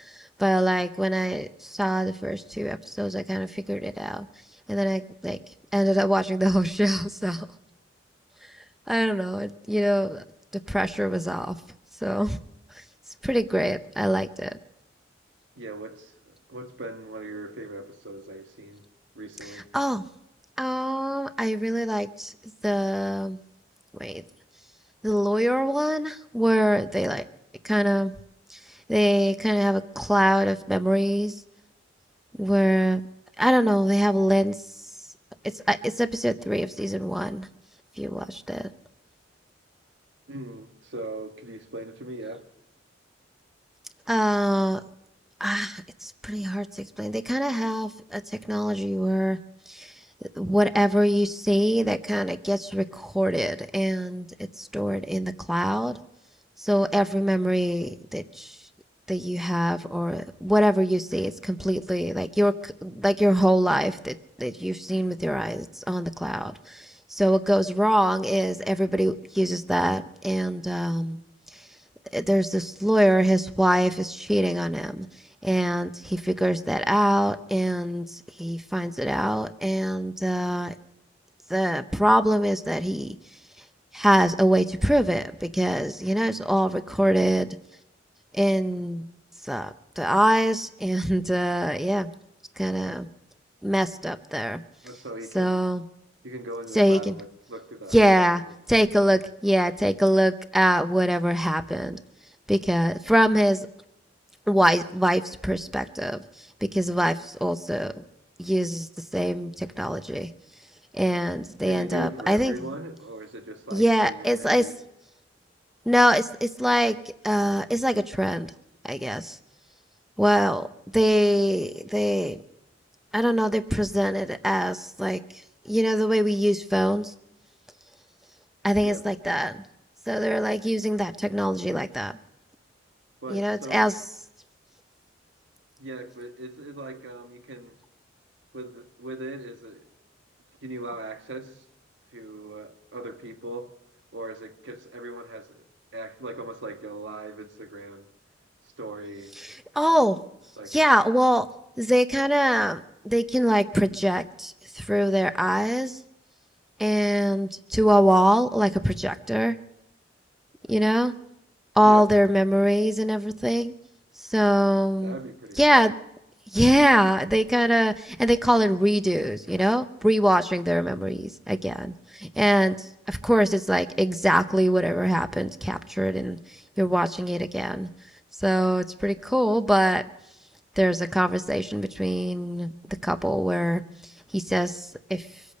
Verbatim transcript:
But like when I saw the first two episodes, I kind of figured it out, and then I like ended up watching the whole show. So I don't know, it, you know, the pressure was off. So it's pretty great. I liked it. Yeah, what's what's been one of your favorite episodes that you've seen recently? Oh, um, I really liked the wait, the lawyer one where they like kind of they kind of have a cloud of memories where I don't know, they have lens. It's it's episode three of season one. If you watched it. Mm, so can you explain it to me? Yeah. Uh. Ah, it's pretty hard to explain. They kind of have a technology where whatever you say, that kind of gets recorded and it's stored in the cloud. So every memory that that you have or whatever you say, it's completely like your like your whole life that, that you've seen with your eyes, it's on the cloud. So what goes wrong is everybody uses that, and um, there's this lawyer, his wife is cheating on him. And he figures that out, and he finds it out. And uh, the problem is that he has a way to prove it because, you know, it's all recorded in the, the eyes. And, uh, yeah, it's kind of messed up there. So, you so, can, you can go into so you can, look through that. Yeah, take a look. Yeah, take a look at whatever happened. Because from his wife, wife's perspective, because wife also uses the same technology, and they end up. I think. Or is it just like yeah, it's it's no, it's it's like uh, it's like a trend, I guess. Well, they they, I don't know. They present it as like, you know, the way we use phones. I think it's like that. So they're like using that technology like that. But you know, it's so, as. Yeah, but it's, it's like um, you can, with with it, is it, can you allow access to uh, other people, or is it because everyone has act like almost like a live Instagram story? Oh, like, yeah. Well, they kind of they can like project through their eyes and to a wall like a projector. You know, all their memories and everything. So. Yeah, yeah, they kind of, and they call it redos, you know, rewatching their memories again. And of course, it's like exactly whatever happened captured and you're watching it again. So it's pretty cool, but there's a conversation between the couple where he says if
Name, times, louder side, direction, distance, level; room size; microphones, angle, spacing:
voice 1, 0.4-4.3 4.7-5.4 5.7-7.5 8.9-10.2 10.7-11.6 12.0-12.4 13.2-14.6 19.7-20.0 20.6-22.3 22.6-23.4 24.0-24.2 25.0-27.2 27.6-28.1 28.5-28.6 28.9-31.3 32.4-33.0 33.4-34.5 35.7-37.5 38.0-38.7 44.1-44.8 45.4-48.2 48.5-49.4 49.7-49.9 50.4-54.3 54.6-56.0 56.6-58.6 59.1-71.2 72.1-75.1 75.4-80.7 81.5-83.2 83.9-87.5 88.3-89.1 89.4-92.1 92.6-93.1 93.6-94.6 95.3-95.8 96.7-97.2 97.9-98.4 98.7-102.0 102.5-103.7 104.5-106.2 106.7-107.9 108.4-110.3 110.9-112.5 113.7-114.6 115.9-117.0 117.2-118.5 118.9-119.4 120.2-120.7 120.9-122.4 123.1-125.2 125.7-127.1 128.6-129.6 130.1-132.1 133.3-133.9 149.8-150.2 150.7-151.5 151.8-156.0 156.8-159.6 160.7-161.1 161.8-163.7 164.3-165.2 165.6-165.9 166.5-176.4 176.8-177.9 178.4-180.0 180.8-183.8 184.3-185.3, equal, ahead, 0.7 m, -23 dB
voice 2, 15.6-18.9 19.1-19.7 40.3-42.4 94.8-95.6 96.2-98.2 98.4-98.5 111.6-114.8 128.8-129.0 133.2-133.9 135.8-137.8 138.5-139.8 140.6-141.6 142.1-143.7 144.1-145.6 145.9-148.1 148.8-149.3 150.6-150.8 161.8-162.1 165.0-165.8, right 2 dB, 75° right, 1.4 m, -39 dB
25.0 x 8.4 x 6.5 m
head